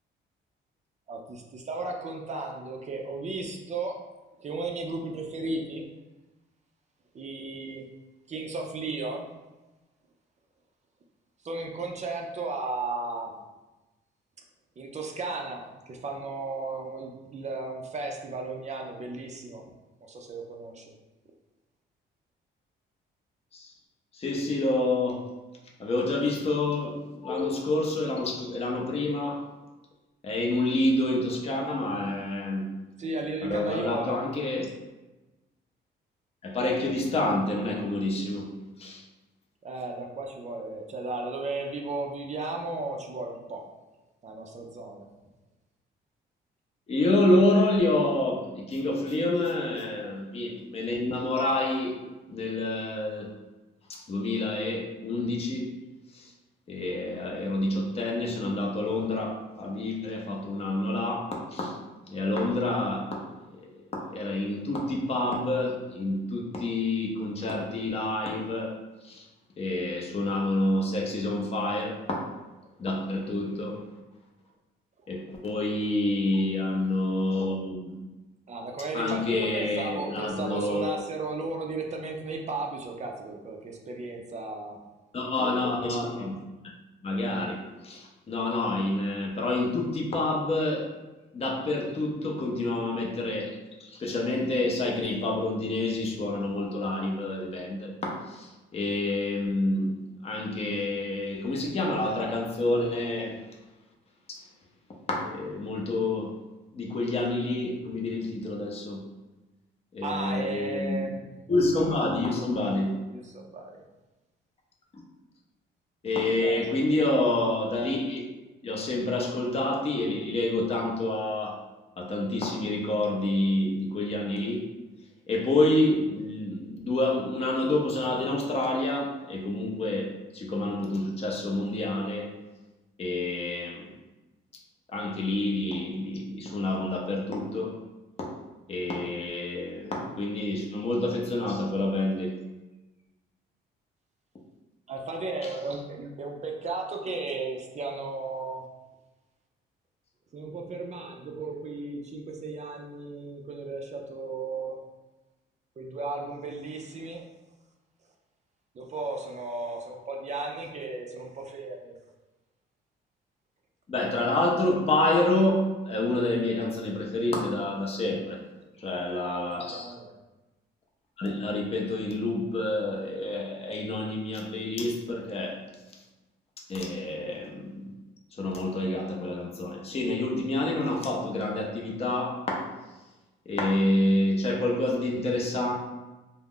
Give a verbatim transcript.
Allora, ti, ti stavo raccontando che ho visto che uno dei miei gruppi preferiti, i Kings of Leon, sono in concerto a- in Toscana, che fanno il- il- un festival ogni anno bellissimo, non so se lo conosci. Sì, sì, lo avevo già visto l'anno scorso e l'anno sc- e l'anno prima, è in un lido in Toscana, ma Sì, a è- Lido di avevo parlato Cavagliano. anche, è parecchio distante, non è comodissimo. Eh, da qua ci vuole, cioè da, da dove vivo, viviamo ci vuole un po', la nostra zona. Io loro li ho, i King of Leon, eh, mi- me ne innamorai nel duemilaundici e ero diciottenne, sono andato a Londra a vivere, ho fatto un anno là e a Londra eh, era in tutti i pub, in tutti i concerti live e suonavano Sex is on Fire dappertutto e poi hanno Ah, da come eri partito anche pensavo, l'altro pensavo loro. suonassero loro direttamente nei pub, dicevo, cazzo, che, che esperienza No, no, no, allucinante. magari. No, no, in, eh, però in tutti i pub, dappertutto, continuavano a mettere, specialmente sai che nei pub londinesi suonano molto live le band. E mm, anche, come si chiama l'altra canzone? Eh, molto di quegli anni lì, non mi viene il titolo adesso. Ah, Ehm, e... You Somebody, You Somebody. You Somebody. E Beh, quindi ho, da lì li ho sempre ascoltati e li, li leggo tanto a, a tantissimi ricordi di quegli anni lì. E poi mh, due- un anno dopo sono andato in Australia e comunque, siccome hanno avuto un successo mondiale, e anche lì li, li- li suonavano dappertutto. E quindi sono molto affezionato a quella band lì. ah, infatti è un, è un peccato che stiano, siano un po' fermati dopo quei cinque sei anni, quando aveva lasciato quei due album bellissimi. Dopo sono, sono un po' di anni che sono un po' fermi. Beh, tra l'altro Pyro è una delle mie canzoni preferite da, da sempre, cioè la, Mamma mia. la ripeto in loop eh, e in ogni mia playlist perché ehm, sono molto legato a quella canzone. Sì, negli ultimi anni non hanno fatto grande attività e c'è qualcosa di interessante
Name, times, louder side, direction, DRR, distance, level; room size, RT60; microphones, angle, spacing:
voice 1, 1.1-4.0 4.4-5.9 7.1-7.9 8.3-9.3 11.4-13.3 14.8-19.6 20.1-20.9 33.0-34.2 39.6-43.6 44.2-45.1 78.5-84.8 110.0-111.3 113.1-113.8 116.4-116.9 144.9-148.6 150.3-154.8 155.8-157.2 158.7-162.0 169.5-170.1, right 3 dB, 35° right, 1 dB, 0.4 m, -35 dB
voice 2, 24.1-25.3 25.8-29.4 30.2-32.8 33.4-34.7 36.4-38.5 38.8-39.0 46.9-52.0 52.3-53.3 53.9-55.7 56.1-56.3 56.7-61.8 62.1-63.3 63.9-68.8 69.0-69.3 69.6-72.3 72.8-73.8 75.1-78.0 78.9-80.9 85.1-86.4 87.0-90.9 91.3-99.9 100.2-103.4 104.3-104.4 105.1-106.3 106.7-109.0 109.9-111.0 111.5-113.0 116.0-118.2 118.6-121.6 122.0-124.7 125.3-132.3 133.0-133.9 134.9-137.8 138.2-138.4 138.7-142.3 163.9-168.4 168.8-169.8 171.2-175.6 176.7-177.9 178.3-182.7 183.5-185.7, left 2 dB, 30° left, -1 dB, 0.5 m, -28 dB
2.3 x 2.0 x 3.6 m, 1.1 s
cardioid pair, 90°, 20 cm